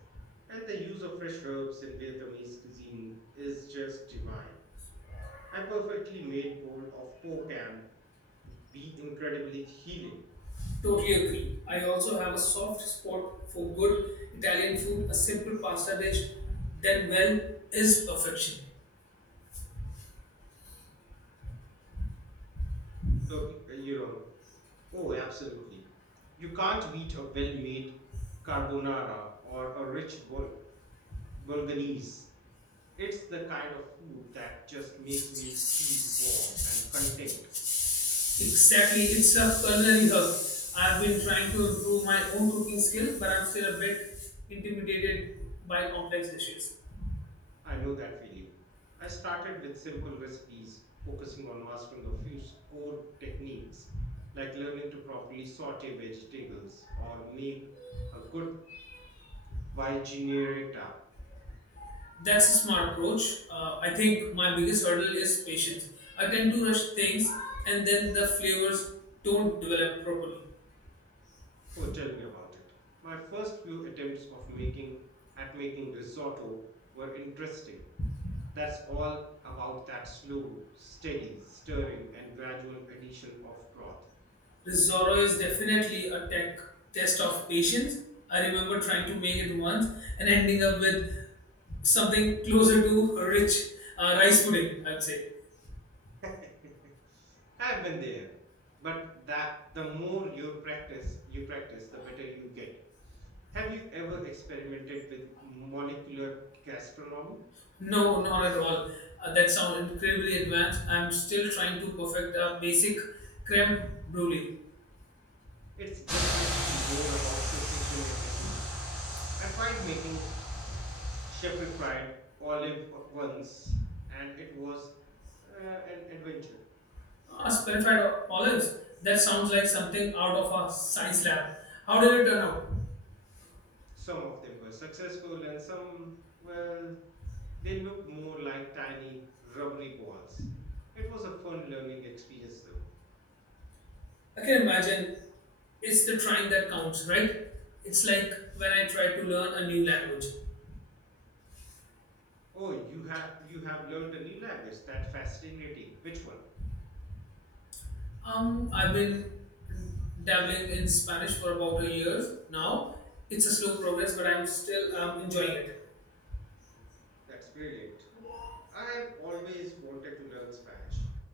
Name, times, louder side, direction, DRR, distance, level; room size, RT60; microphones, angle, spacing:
voice 1, 0.5-4.5 5.5-7.8 8.5-10.2 23.3-24.2 24.9-25.8 26.4-27.9 28.4-30.5 31.4-32.2 33.0-37.4 47.6-48.5 49.0-50.8 51.0-53.8 54.3-57.7 58.1-58.6 59.7-60.9 71.7-72.6 73.0-75.0 75.4-76.6 76.9-77.8 78.5-83.9 96.2-96.4 97.1-97.3 97.6-98.3 98.8-102.7 103.5-106.4 106.6-107.4 115.8-118.6 119.4-120.3 121.3-122.1 122.4-123.7 124.1-124.9 125.4-126.6 134.0-136.1 136.4-137.0 137.6-140.4 140.9-142.8 152.5-156.4 167.3-167.9 168.7-171.1, right 1 dB, 55° right, -2 dB, 0.7 m, -39 dB
voice 2, 5.1-5.5 10.6-13.2 13.5-14.0 14.3-17.4 17.7-18.6 19.7-19.9 22.6-22.7 23.0-23.2 35.1-35.2 35.6-37.1 37.6-44.0 44.5-45.2 45.6-46.7 47.0-47.1 53.9-54.0 57.7-58.1 58.9-59.0 61.8-68.8 69.2-70.4 74.6-74.7 84.6-86.5 86.9-88.0 88.3-91.2 91.8-95.2 107.8-113.0 113.5-114.4 123.7-123.8 127.3-128.7 129.0-132.8 144.4-145.1 145.8-147.3 147.8-148.3 148.6-150.3 158.2-159.3 159.7-162.8 163.3-165.7 168.2-168.6 170.9-171.0, left 2 dB, 40° left, -2 dB, 0.8 m, -27 dB
sound 1, 116.1-121.9, equal, 5° right, 0.9 m, -34 dB
2.4 x 2.3 x 3.3 m, 0.74 s
head